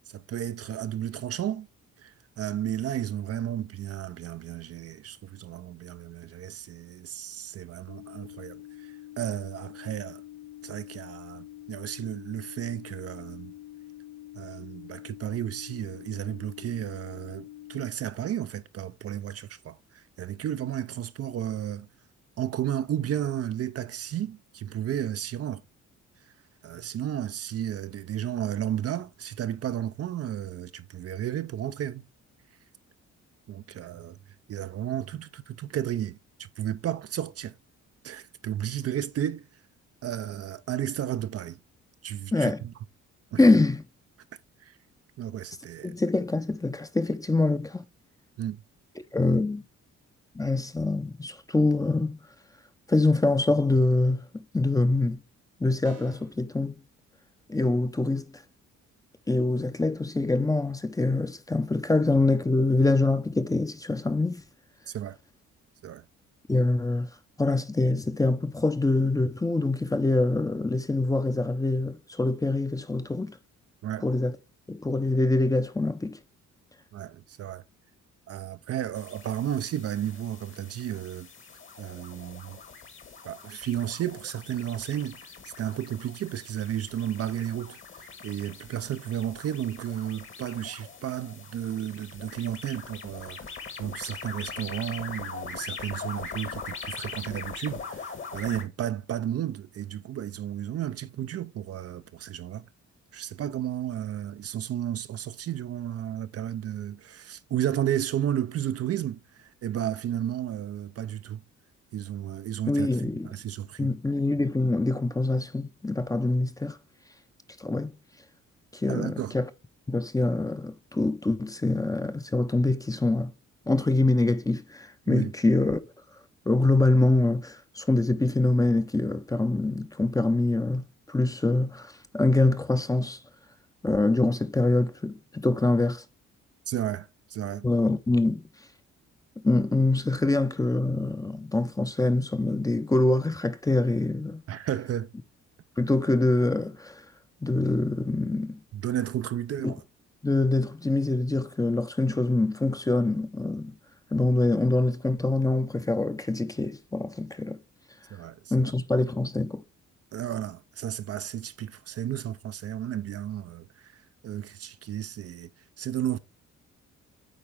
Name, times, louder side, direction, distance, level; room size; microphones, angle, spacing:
voice 1, 0.1-1.7 2.0-10.2 10.6-13.5 14.3-21.9 22.4-25.6 26.6-32.0 33.5-34.2 34.5-36.2 36.6-37.5 38.0-39.5 40.0-41.6 42.0-42.7 43.3-43.4 44.6-44.8 45.2-45.9 48.4-48.6 64.9-65.2 65.8-66.0 73.8-74.1 76.9-77.6 78.3-81.3 81.8-82.6 83.2-93.4 93.8-102.7 103.1-111.4 111.9-113.9 118.9-119.4 125.1-125.3 136.7-137.7 144.5-145.1 148.7-149.8 158.1-158.7 160.1-165.5 165.8-166.2, right 11 dB, 55° right, 0.6 m, -33 dB
sound 1, 7.9-17.9, left 15 dB, 65° left, 0.7 m, -46 dB
voice 2, 43.4-43.8 45.8-47.8 49.1-49.6 50.3-52.2 52.9-55.2 55.6-56.8 57.5-58.4 59.3-64.4 66.5-67.1 67.4-73.4 74.0-74.4 74.7-76.2 112.7-113.3 113.8-116.8 117.6-117.9 118.7-119.5 119.9-123.3 123.7-125.8 126.5-133.2 133.8-136.0 137.6-138.4 139.4-144.4 145.8-147.0 147.4-148.6 149.6-149.7 150.2-153.8 154.1-157.6 158.5-159.6, left 2 dB, 10° left, 0.7 m, -25 dB
sound 2, 55.8-56.4, right 8 dB, 80° right, 1.7 m, -48 dB
sound 3, 78.9-98.6, left 5 dB, 40° left, 1.5 m, -42 dB
8.9 x 3.9 x 3.5 m
cardioid pair, 90°, 30 cm